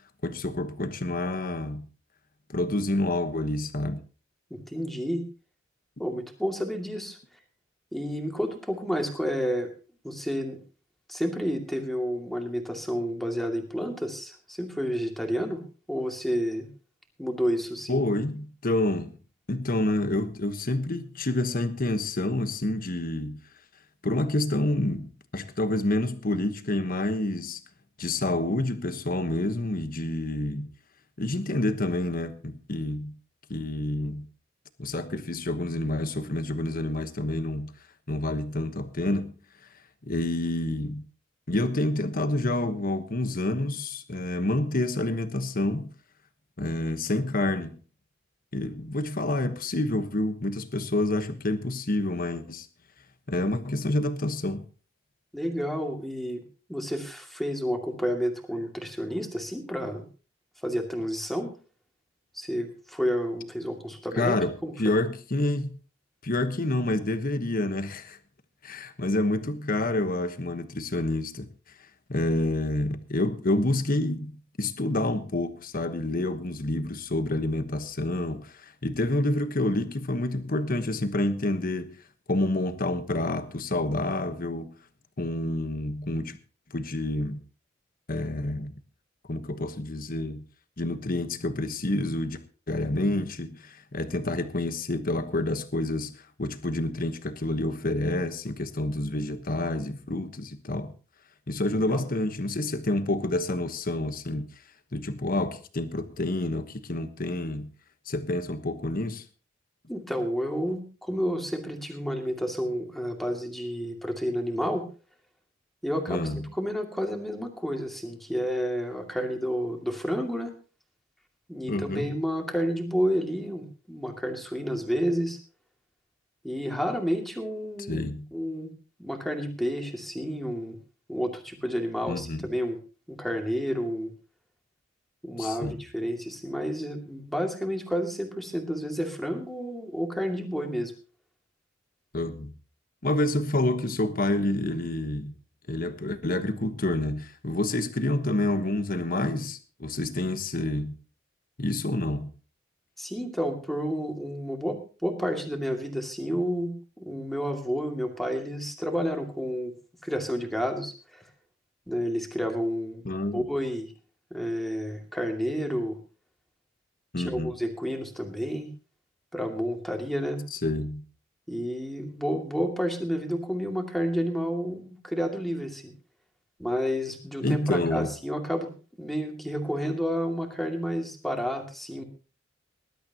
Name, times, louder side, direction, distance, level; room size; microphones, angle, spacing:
voice 1, 0.2-1.9 2.5-4.0 17.9-19.1 19.5-23.4 24.0-27.6 28.0-30.7 31.2-33.2 33.5-34.3 34.8-37.7 38.1-39.3 40.1-41.1 41.5-45.9 46.6-47.8 48.5-52.7 53.3-54.6 64.1-65.7 66.2-68.2 68.6-71.5 72.1-82.0 82.3-84.7 85.2-86.4 86.7-87.4 88.1-88.7 89.3-90.5 90.8-92.4 92.7-101.0 101.5-104.5 104.9-107.7 108.1-109.2 116.1-116.5 121.7-122.1 127.9-128.3 132.1-132.5 135.4-135.8 142.1-142.6 143.0-145.3 145.7-151.0 151.6-152.3 163.0-163.4 167.1-167.5 170.5-171.0 177.4-178.1, left 1 dB, 50° left, 1.2 m, -28 dB
voice 2, 4.5-5.2 6.0-7.2 7.9-9.7 10.0-10.6 11.1-15.6 15.9-16.7 17.2-18.0 55.3-56.4 56.7-60.0 60.6-61.5 62.3-64.4 64.6-64.9 101.7-102.0 109.9-114.8 115.8-116.3 116.6-120.5 121.5-125.4 126.4-128.0 128.3-128.7 129.0-130.8 131.1-132.8 133.1-134.1 135.2-140.9 153.0-159.7 160.0-161.2 161.9-163.0 163.3-163.9 164.3-166.0 167.2-168.7 169.3-170.4 171.5-175.9 176.6-178.7 179.0-182.0, equal, ahead, 2.4 m, -30 dB
19.5 x 12.0 x 2.9 m
head